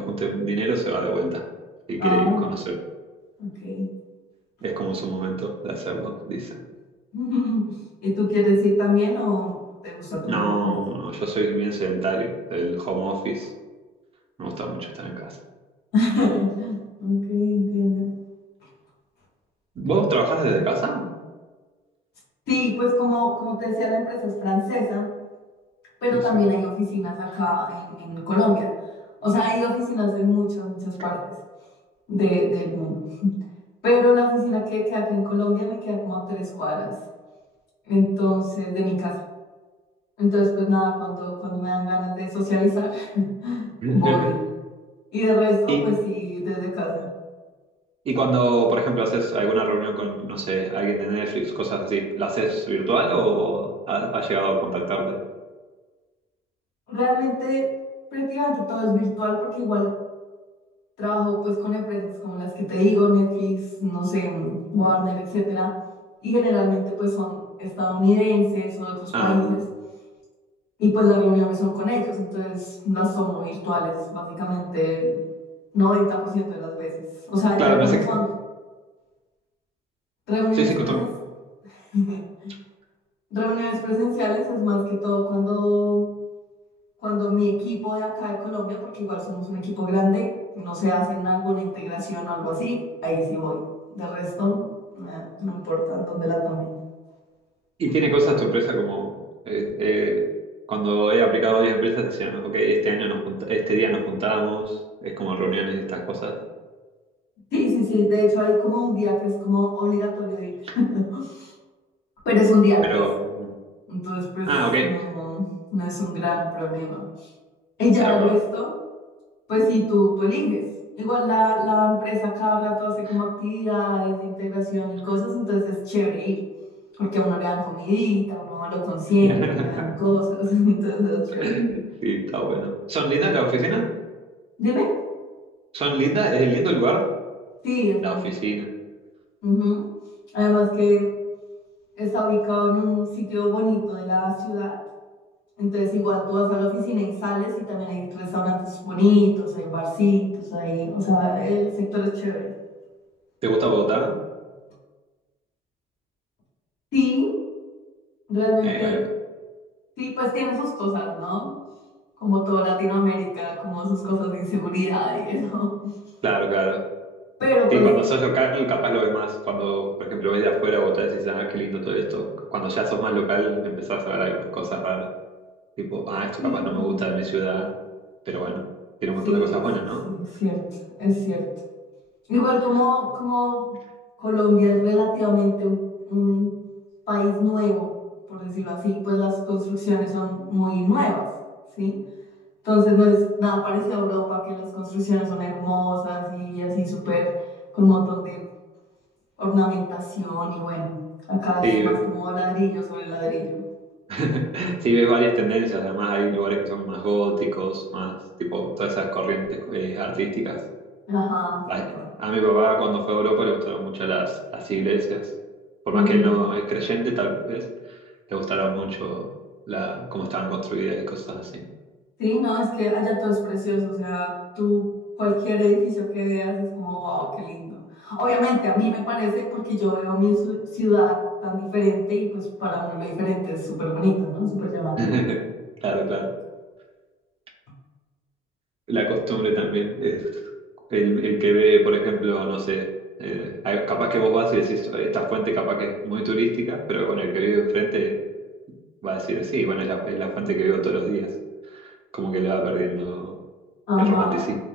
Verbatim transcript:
Usted dinero se va de vuelta y quiere Ah, conocer. okey. Es como su momento de hacerlo, dice. ¿Y tú quieres ir también o te gusta tu nuevo país? No, no, yo soy bien sedentario, el home office, me gusta mucho estar en casa. Okey, entiendo. ¿Vos trabajás desde casa? Sí, pues como como te decía, la empresa es francesa, pero Sí, sí. también hay oficinas acá en en Colombia. O sea, hay oficinas en muchas, muchas partes de del mundo. Pero la oficina que queda acá en Colombia me queda como a tres cuadras, entonces de mi casa. Entonces, pues nada, cuando cuando me dan ganas de socializar, voy. Y de resto, Y pues sí, desde casa. y cuando, por ejemplo, haces alguna reunión con, no sé, alguien de Netflix, cosas así, ¿la haces virtual o ha has llegado a contactarte? Realmente, prácticamente todo es virtual, porque igual trabajo, pues, con empresas como las que te digo, Netflix, no sé, mm, Warner, etcétera, y generalmente, pues, son estadounidenses o de otros Ah, países, y pues las reuniones son con ellos, entonces las tomo virtuales, básicamente el noventa por ciento de las veces. O sea, ya claro, pensé cuando que son sí, sí, reuniones contame. presen reuniones presenciales es más que todo cuando cuando mi equipo de acá de Colombia, porque igual somos un equipo grande, no sé, hacen alguna integración o algo así, ahí sí voy. De resto, eh, no importa en dónde la tome. ¿Y tiene cosas tu empresa como, eh, eh, cuando he aplicado a varias empresas decían: "Okey, este año nos junta este día nos juntamos", es como reuniones y estas cosas? Sí, sí, sí, de hecho hay como un día que es como obligatorio ir, pero es un día al mes, Pero mm, entonces ah, pues okey. no, no es un gran problema. Y ya Claro, el claro. resto, pues sí, tú, tú eliges. Igual la, la empresa cada rato hace como actividades de integración y cosas, entonces es chévere ir, porque a uno le dan comidita, a uno lo consienten, le dan cosas, entonces es chévere. Sí, está bueno. ¿Son lindas las oficinas? Dime. ¿Son lindas? ¿Es lindo el lugar? Sí, es La bonito. oficina. Ujú. Además que está ubicado en un sitio bonito de la ciudad, entonces igual tú vas a la oficina y sales y también hay restaurantes bonitos, hay barcitos, hay, o sea, el sector es chévere. ¿Te gusta Bogotá? Sí, Eh, realmente, eh, sí, pues tiene sus cosas, ¿no? Como toda Latinoamérica, como sus cosas de inseguridad y eso. claro, claro. Pero Sí, pues cuando sos local capaz lo ves más. Cuando, por ejemplo, ves de afuera Bogotá decís: "Ah, qué lindo todo esto". Cuando ya sos más local empezás a ver algunas cosas raras, tipo: "Ah, esto capaz no me gusta de sí, mi ciudad", pero bueno, tiene un montón de cosas sí, buenas, sí, ¿no? sí, es cierto, es cierto. Igual como, como Colombia es relativamente un, un país nuevo, por decirlo así, pues las construcciones son muy nuevas, ¿sí? Entonces no es nada parecido a Europa, que las construcciones son hermosas y así súper con un montón de ornamentación y bueno, acá es más Sí, como ladrillo sobre ladrillo. sí, ves varias tendencias, además hay lugares que son más góticos, más tipo todas esas corrientes, eh, artísticas. Ajá, Ay, tal cual. a mi papá cuando fue a Europa le gustaron mucho las, las iglesias. Por más que él Ujú. no es creyente, tal vez, le gustaron mucho la, cómo estaban construidas y cosas así. Sí, no, es que allá todo es precioso, o sea, tú cualquier edificio que veas es como, wow, qué lindo. Obviamente a mí me parece porque yo veo mi su- ciudad tan diferente y pues para uno lo diferente es súper bonito, ¿no? Súper llamativo. Claro, claro. La costumbre también es el, el que ve, por ejemplo, no sé, eh, hay- capaz que vos vas y decís: esta fuente capaz que es muy turística, pero bueno, el que vive enfrente va a decir: sí, bueno, es la, es la fuente que veo todos los días. Como que le va perdiendo el Ajá. romanticismo.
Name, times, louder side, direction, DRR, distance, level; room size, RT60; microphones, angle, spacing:
voice 1, 0.0-1.5 1.9-2.8 4.6-6.6 10.3-13.5 14.4-15.4 19.8-21.1 43.8-44.3 45.7-45.9 48.1-55.2 69.1-69.6 77.6-78.0 80.5-81.0 97.8-99.2 99.5-100.2 100.7-106.4 110.6-110.8 112.9-113.6 114.5-115.1 118.0-118.3 129.2-129.9 131.4-133.9 135.7-137.1 138.0-138.7 153.4-154.2 158.6-159.0 166.2-166.9 167.7-175.1 175.8-177.7 178.3-178.6 179.0-180.0 201.6-202.0 204.1-210.6 211.7-215.3 215.9-218.0 218.3-219.3 219.7-221.6 235.0-235.4 235.8-236.3 238.9-240.4 240.9-242.9 243.2-248.2 249.0-251.3 251.7-253.4 254.0-254.6, right 2 dB, 35° right, 1 dB, 0.5 m, -24 dB
voice 2, 2.0-2.5 3.4-3.9 7.1-9.6 9.8-10.8 15.9-18.1 22.5-25.1 26.0-28.7 29.2-31.2 32.1-33.0 33.2-33.3 33.8-36.9 37.9-39.2 40.2-44.4 45.1-47.1 56.9-57.7 58.1-59.9 61.0-65.8 66.2-69.6 70.8-75.2 75.7-76.9 77.3-78.2 80.3-81.1 81.6-82.5 83.3-86.1 87.0-93.6 93.9-94.7 94.9-96.7 107.5-111.5 112.2-113.0 113.9-114.5 114.8-115.4 115.7-117.0 117.8-118.7 119.5-120.6 121.0-126.4 127.0-131.6 134.6-135.0 137.6-138.3 139.4-139.9 140.3-141.1 142.0-144.8 145.6-152.5 156.9-157.3 158.3-159.1 160.0-161.5 162.2-165.9 167.4-167.9 176.4-177.0 179.2-180.6 181.0-181.5 182.3-183.8 184.2-185.8 186.1-186.5 187.1-187.9 188.3-191.3 191.8-192.0 192.6-197.4 197.7-198.4 199.4-200.9 201.3-203.7 211.1-212.1 215.9-216.5 222.2-224.8 225.2-235.2 253.9-254.5, left 1 dB, 75° left, -4 dB, 1.2 m, -23 dB
2.3 x 2.0 x 3.5 m, 1.3 s
cardioid pair, 110°, 17 cm